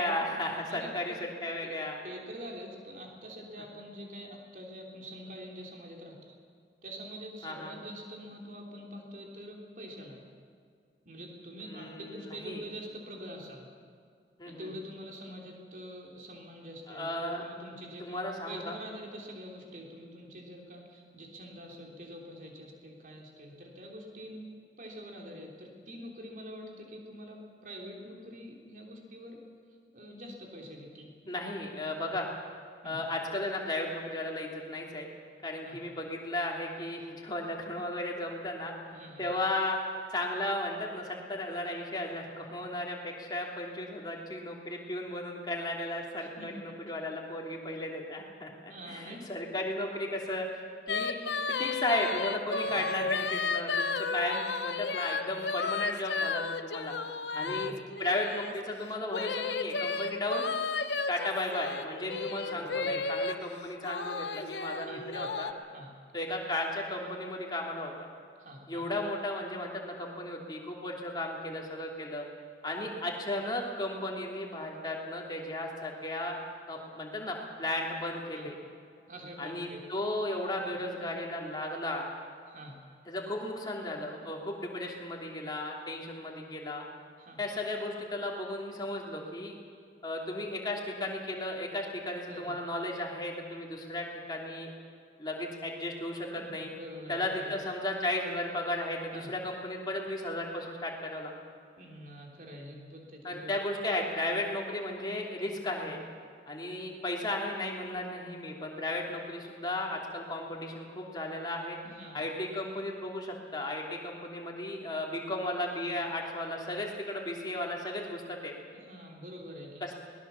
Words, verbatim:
सरकारी सुट्ट्या वेगळ्या. ते तर झालंच, पण आत्ता सध्या आपण जे काही आत्ता जे आपण समकालीन ज्या समाजात राहतो, त्या समाजात हां, सर्वात हां. जास्त महत्त्व आपण पाहतोय तर पैशाला आहे. म्हणजे तुम्ही हं, आर्थिकदृष्ट्या नाही. जेवढे जास्त प्रबळ असाल, हं, हं. तेवढं तुम्हाला समाजात अ, सन्मान जास्त आहे किंवा अ, तुम्ही तुमचे जे काही तुम्हाला सांगू का? पैशावर आधारितच सगळ्या गोष्टी आहेत. तुम्ही तुमचे जर का जे छंद असेल ते जोपासायचे असतील, काय असतील, तर त्या गोष्टी पैशावर आधारित आहेत. तर ती नोकरी मला वाटतं, की तुम्हाला प्रायव्हेट नोकरी ह्या गोष्टीवर अ, जास्त पैसे देते. नाही अ, बघा अ, हं. आजकाल आहे ना प्रायव्हेट नोकरीवाल्याला इज्जत नाहीच आहे. कारण की हां. मी बघितलं आहे, की जेव्हा लग्न वगैरे जमतं ना, हं, हं. तेव्हा चांगला म्हणतात ना सत्तर हजार ऐंशी हजार कमवणाऱ्यापेक्षा पंचवीस हजार ची नोकरी पिऊन बनून करणाऱ्याला सरकारी नोकरीवाल्याला पोरगी पहिले देतात. हां, नाही. सरकारी नोकरी कसं, की ती फिक्स आहे. तुम्हाला कोणी काढणार नाही तिथनं. तुमचं कायम म्हणतात ना एकदम पर्मनंट जॉब झाला तो तुम्हाला आणि प्रायव्हेट नोकरीचा तुम्हाला भरोसा नाहीये. Company down tata bye bye. म्हणजे मी तुम्हाला सांगतो ना, एक चांगली कंपनीचा अनुभव घेतला मी. माझा हां, मित्र होता. हां, तो एका कारच्या कंपनीमध्ये कामाला होता. हां. एवढा मोठा म्हणजे म्हणतात ना कंपनी होती. खूप वर्ष काम केलं, सगळं केलं आणि अचानक कंपनीने भारतातनं त्याच्या सगळ्या अ, म्हणतात ना प्लांट बंद केले अरे आणि बापरे! तो एवढा बेरोजगारीला लागला. हां, त्याचं खूप नुकसान झालं. अ, खूप डिप्रेशनमध्ये गेला, टेन्शनमध्ये गेला. हां. ह्या सगळ्या गोष्टी त्याला बघून मी समजलं, की अ, तुम्ही एकाच ठिकाणी केलं, एकाच ठिकाणीचं बरं. तुम्हाला नॉलेज आहे, तर तुम्ही दुसऱ्या ठिकाणी लगेच ॲडजस्ट होऊ शकत नाही. होय, होय. त्याला बरोबर तिथं आहे. समजा चाळीस हजार पगार आहे, तर हां. दुसऱ्या कंपनीत परत वीस हजार पासून स्टार्ट करावं लागतं. ना खरं आहे. हितपत तर त्याच्यात त्या बरोबर आहे. गोष्टी आहेत. प्रायव्हेट नोकरी म्हणजे रिस्क आहे आणि पैसा आहे नाही म्हणणार नाही मी. पण प्रायव्हेट नोकरीसुद्धा आजकाल कॉम्पिटिशन खूप झालेलं आहे. हां. आय-टी कंपनीत बघू शकता. आय-टी कंपनीमध्ये अ, बी-कॉमवाला, बी-ए आर्ट्सवाला सगळेच तिकडं बी-सी-एवाला सगळेच घुसतात आहे. हां, बरोबर आहे की. कस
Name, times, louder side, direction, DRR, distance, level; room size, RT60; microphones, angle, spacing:
voice 1, 0.0-2.0 7.4-7.7 11.6-12.6 14.4-14.7 16.9-17.4 18.0-18.7 31.3-32.3 32.8-35.1 35.4-38.7 39.2-39.8 40.1-51.2 51.6-57.0 57.3-60.5 61.1-65.5 66.1-68.1 68.7-72.3 72.6-76.4 76.7-78.6 79.4-82.0 83.1-86.8 87.4-89.6 90.0-94.7 95.2-96.7 97.1-101.3 103.2-106.0 106.5-111.8 112.1-118.5 119.8-119.9, left 1 dB, 25° left, -1 dB, 2.9 m, -35 dB
voice 2, 0.7-1.2 2.0-6.3 6.8-10.2 11.0-13.7 14.6-29.4 29.9-31.6 32.0-32.2 32.8-33.0 35.7-35.8 38.9-39.3 46.2-46.5 48.7-49.2 52.7-53.1 57.3-57.7 62.4-63.1 64.9-65.3 65.7-65.9 68.4-68.8 78.3-78.5 79.1-79.8 81.0-81.1 82.5-82.7 87.2-87.4 92.3-92.5 96.4-96.5 96.8-97.6 99.1-99.3 101.8-103.6 111.8-112.2 118.7-119.9, equal, 45° right, 0 dB, 3.4 m, -45 dB
sound 1, 50.9-58.5 59.1-63.3 63.8-65.5, left 4 dB, 80° left, 0.9 m, -33 dB
21.5 x 19.5 x 7.0 m, 2.2 s
head